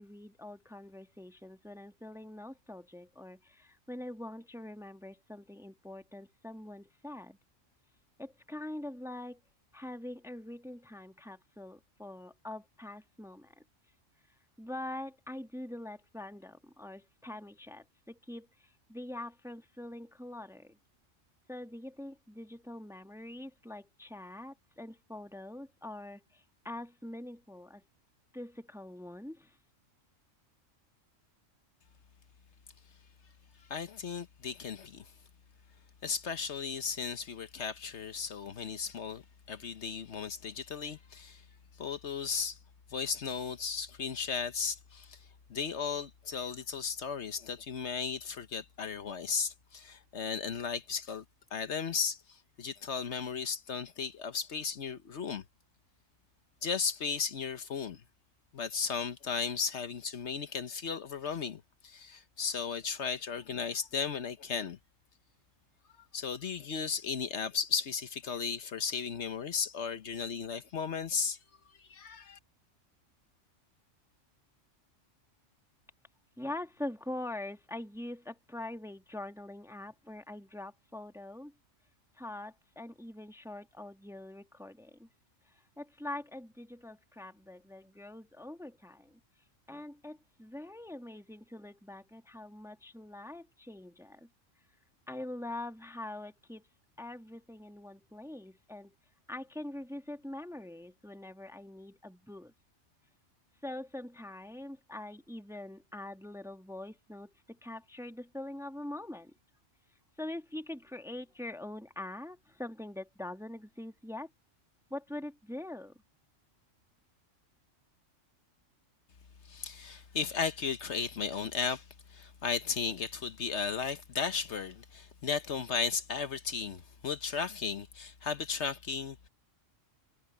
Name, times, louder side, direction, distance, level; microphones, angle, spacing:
voice 1, 0.0-7.4 8.2-9.4 9.7-13.6 14.6-20.8 21.5-27.8 28.3-29.6 76.4-81.5 82.1-85.1 85.5-89.2 89.7-94.3 95.1-96.7 97.0-98.9 99.3-102.5 103.6-109.3 110.2-114.3 114.9-116.0, left 1 dB, ahead, 1.2 m, -44 dB
voice 2, 33.7-35.1 36.0-39.2 39.5-41.4 41.8-42.6 42.9-45.2 45.5-51.2 51.5-55.4 56.6-58.0 58.5-64.8 66.1-71.4 71.8-72.4 119.4-129.3, left 6 dB, 65° left, 1.3 m, -35 dB
omnidirectional pair, 1.3 m